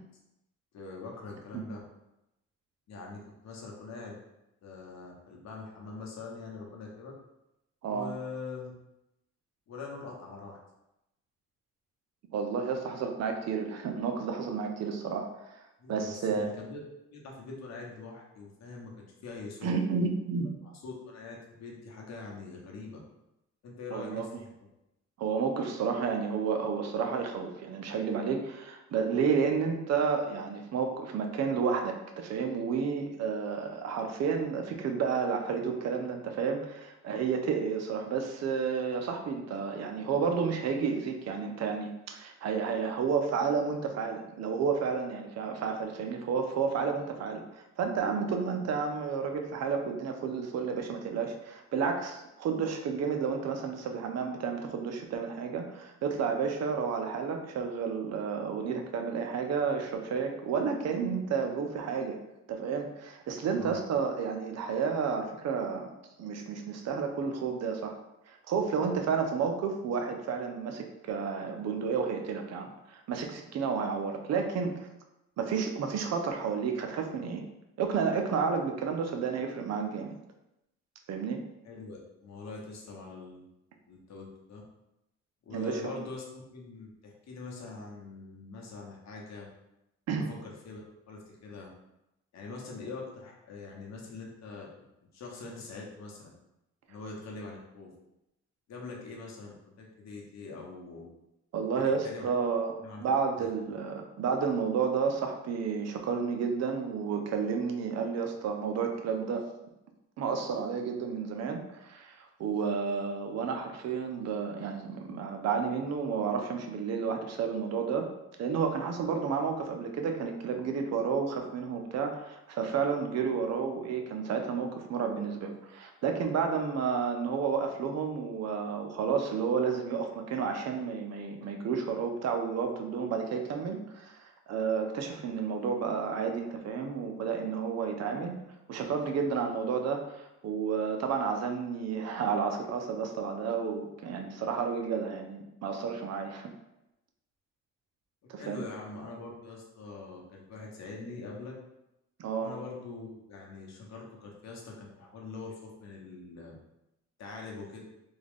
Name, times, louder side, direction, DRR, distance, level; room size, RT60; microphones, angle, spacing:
voice 1, 0.7-1.8 2.9-4.2 4.6-7.1 7.9-8.7 9.7-10.6 15.8-16.8 17.1-19.7 20.6-23.0 23.6-24.5 63.6-63.8 81.6-83.5 83.9-84.6 85.5-89.5 90.3-90.8 91.1-91.7 92.3-94.7 95.1-96.3 96.9-97.9 98.7-101.1 101.7-102.3 102.8-103.0 103.4-103.5 148.4-151.5 152.4-156.6 157.2-157.8, left 4 dB, 60° left, -1 dB, 1.0 m, -43 dB
voice 2, 12.3-15.6 15.9-16.5 19.6-20.5 23.9-24.3 25.2-62.2 62.5-65.9 66.2-67.9 68.5-74.9 75.4-77.5 77.8-80.2 81.1-81.4 85.5-86.0 90.1-90.3 101.5-102.7 103.0-109.5 110.2-118.1 118.4-134.2 134.5-138.4 138.7-146.5 148.3-148.6 152.2-152.5, right 6 dB, 60° right, 4 dB, 0.6 m, -31 dB
3.5 x 2.3 x 3.5 m, 0.89 s
cardioid pair, 90°, 30 cm